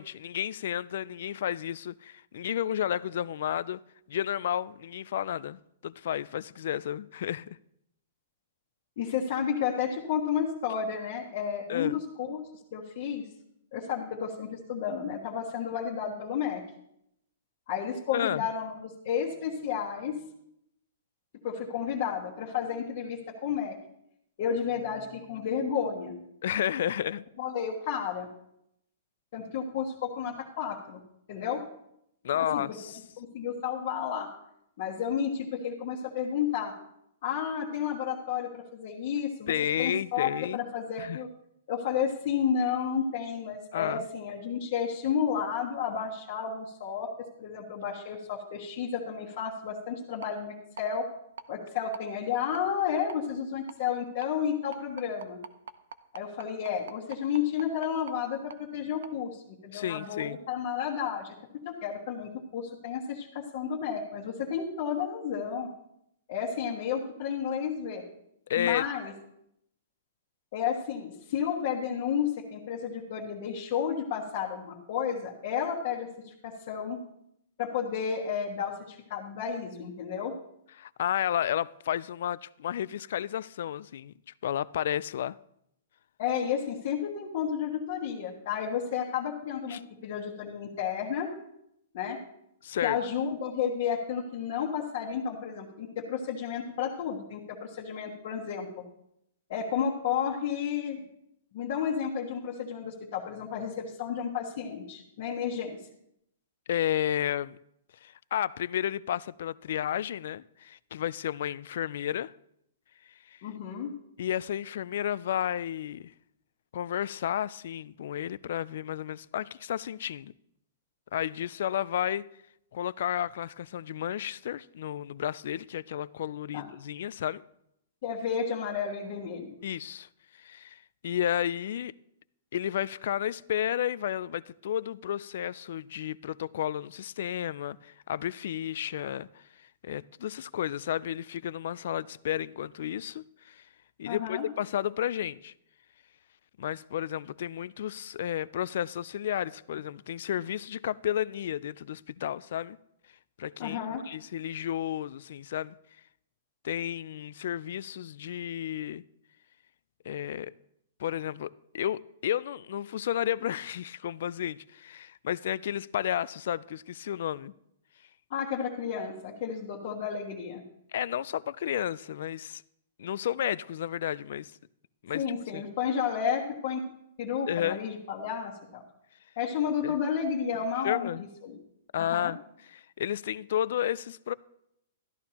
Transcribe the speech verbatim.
Ninguém senta, ninguém faz isso, ninguém vai com o jaleco desarrumado. Dia normal, ninguém fala nada. Tanto faz, faz se quiser, sabe? E você sabe que eu até te conto uma história, né? É, um é. dos cursos que eu fiz, eu sabe que eu estou sempre estudando, né? Estava sendo validado pelo M E C. Aí eles convidaram alunos é. especiais, tipo, eu fui convidada para fazer a entrevista com o M E C. Eu, de verdade, fiquei com vergonha. Falei, o cara. Tanto que o curso ficou com nota quatro, entendeu? Nossa. Assim, conseguiu salvar lá. Mas eu menti, porque ele começou a perguntar. Ah, tem laboratório para fazer isso? Tem, tem software para fazer aquilo? Eu falei assim, não, não tem, mas ah. é assim, a gente é estimulado a baixar alguns softwares. Por exemplo, eu baixei o software X, eu também faço bastante trabalho no Excel. O Excel tem ali, ah, é, vocês usam Excel então em tal programa. Aí eu falei, é, ou seja, mentira que era lavada para proteger o curso, entendeu? Sim, sim. Para maladagem, até porque eu quero também que o curso tenha a certificação do M E C, mas você tem toda a razão. É assim, é meio que para inglês ver. É... Mas, é assim, se houver denúncia que a empresa de auditoria deixou de passar alguma coisa, ela pede a certificação para poder é, dar o certificado da I S O, entendeu? Ah, ela, ela faz uma, tipo, uma reviscalização, assim, tipo, ela aparece lá. É, e assim, sempre tem ponto de auditoria, tá? E você acaba criando uma equipe de auditoria interna, né? Certo. Que ajuda a rever aquilo que não passaria. Então, por exemplo, tem que ter procedimento para tudo. Tem que ter procedimento, por exemplo, é, como ocorre... Me dá um exemplo aí de um procedimento do hospital, por exemplo, a recepção de um paciente na emergência. É... Ah, primeiro ele passa pela triagem, né? Que vai ser uma enfermeira. Uhum. E essa enfermeira vai conversar assim com ele para ver mais ou menos ah, o que, que você está sentindo. Aí disso ela vai colocar a classificação de Manchester no, no braço dele, que é aquela coloridazinha, ah. sabe? Que é verde, amarelo e vermelho. Isso. E aí ele vai ficar na espera e vai, vai ter todo o processo de protocolo no sistema, abre ficha... É, todas essas coisas, sabe? Ele fica numa sala de espera enquanto isso e uhum. depois é passado pra gente. Mas, por exemplo, tem muitos é, processos auxiliares. Por exemplo, tem serviço de capelania dentro do hospital, sabe? Pra quem uhum. é religioso, assim, sabe? Tem serviços de... É, por exemplo, eu, eu não, não funcionaria pra mim como paciente, mas tem aqueles palhaços, sabe? Que eu esqueci o nome. Ah, que é para criança, aqueles do Doutor da Alegria. É, não só para criança, mas... Não são médicos, na verdade, mas... mas sim, tipo, sim, assim... põe jaleco, põe peruca, uhum. nariz de palhaço e tal. É chama Doutor da Alegria, é uma honra isso aí. Ah, uhum. Eles têm todos esses...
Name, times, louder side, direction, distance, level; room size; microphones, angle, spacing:
voice 1, 0.0-3.8 4.1-7.5 11.7-12.0 18.1-18.5 26.4-27.2 32.2-33.0 39.5-40.6 41.0-41.2 43.7-44.0 59.7-60.4 68.5-68.8 80.8-84.1 84.4-85.4 89.7-89.8 92.6-93.0 106.7-107.6 108.0-112.3 114.2-116.1 116.7-120.3 121.1-122.3 122.7-127.4 129.6-130.1 130.4-131.9 132.5-139.4 139.8-143.6 144.0-145.5 146.6-152.8 153.4-153.8 154.1-155.7 156.6-159.0 160.1-160.5 161.0-167.5 170.9-172.6 173.0-174.5 175.0-175.2 175.5-175.6 177.5-177.8 179.8-180.0 180.8-181.2 181.9-182.4 182.6-184.3, left 10 dB, 65° left, 0.3 m, -32 dB
voice 2, 9.0-12.4 12.7-13.2 13.7-16.6 17.7-20.2 21.4-23.7 24.4-26.2 27.4-28.3 29.3-31.0 31.3-31.6 32.3-32.6 33.2-34.3 34.8-36.7 37.2-39.5 39.8-41.3 41.7-47.1 47.4-51.1 51.5-55.4 56.1-61.4 61.6-65.7 66.3-68.0 68.6-69.1 70.5-77.0 77.6-80.3 86.2-91.3 91.9-92.2 92.8-98.8 99.5-101.0 101.5-105.8 113.4-113.9 126.5-126.7 128.0-129.6 144.1-144.5 153.6-154.0 168.3-170.6 175.1-176.8 177.2-178.8 179.4-181.6 182.0-182.3, left 7 dB, 50° left, 1.4 m, -32 dB
sound 1, 50.2-50.3 50.7-50.8 51.4-51.5 51.9-52.0 52.5-52.6 53.1-53.2 53.7-53.8 54.2-54.3 54.7-58.1 58.5-58.6 59.0-59.1, right 6 dB, 85° right, 0.6 m, -42 dB
13.0 x 11.0 x 2.9 m
hypercardioid pair, 160°, 0 cm